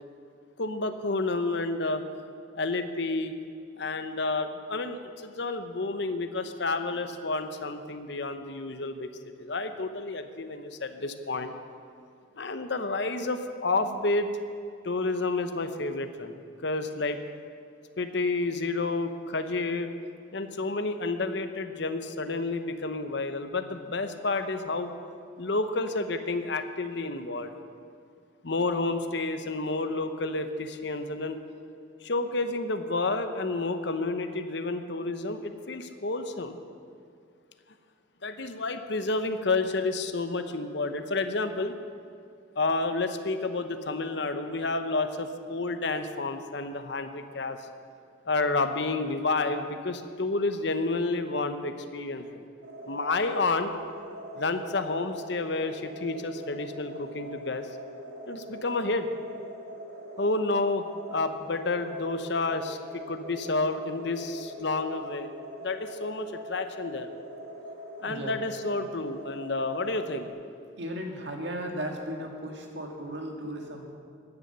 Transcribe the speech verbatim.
Kumbakonam and uh, Alipi, and uh, I mean it's, it's all booming because travelers want something beyond the usual big cities. I totally agree when you said this point. And the rise of offbeat tourism is my favorite trend because like Spiti, Zero, Kajir, and so many underrated gems suddenly becoming viral. But the best part is how locals are getting actively involved, more homestays and more local artisans and then showcasing the work and more community driven tourism. It feels wholesome. That is why preserving culture is so much important. For example, uh, let's speak about the Tamil Nadu. We have lots of old dance forms and the handicrafts are uh, being revived because tourists genuinely want to experience it. My aunt runs a homestay where she teaches traditional cooking to guests. It's become a hit. Who know uh, better doshas could be served in this long way? That is so much attraction there, and that is Yeah. so true. And uh, what do you think? Even in Haryana, there's been a push for rural tourism.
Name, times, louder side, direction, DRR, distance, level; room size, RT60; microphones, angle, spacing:
voice 1, 0.6-2.0 2.6-3.3 3.8-9.1 9.4-11.5 12.4-14.3 14.8-16.3 16.6-17.2 18.0-19.9 20.3-24.9 25.4-27.5 28.4-31.4 32.0-36.6 38.2-41.7 42.6-47.6 48.3-52.5 52.9-53.7 54.3-57.7 58.3-59.1 60.2-60.8 61.1-65.3 65.6-67.1 68.0-70.3, left 3 dB, 60° left, 8 dB, 0.8 m, -30 dB
sound 1, 52.6-70.3, equal, 85° right, 2.0 m, -43 dB
voice 2, 68.0-68.4 70.8-73.9, equal, 60° right, 2 dB, 1.9 m, -36 dB
15.5 x 9.7 x 6.8 m, 2.3 s
head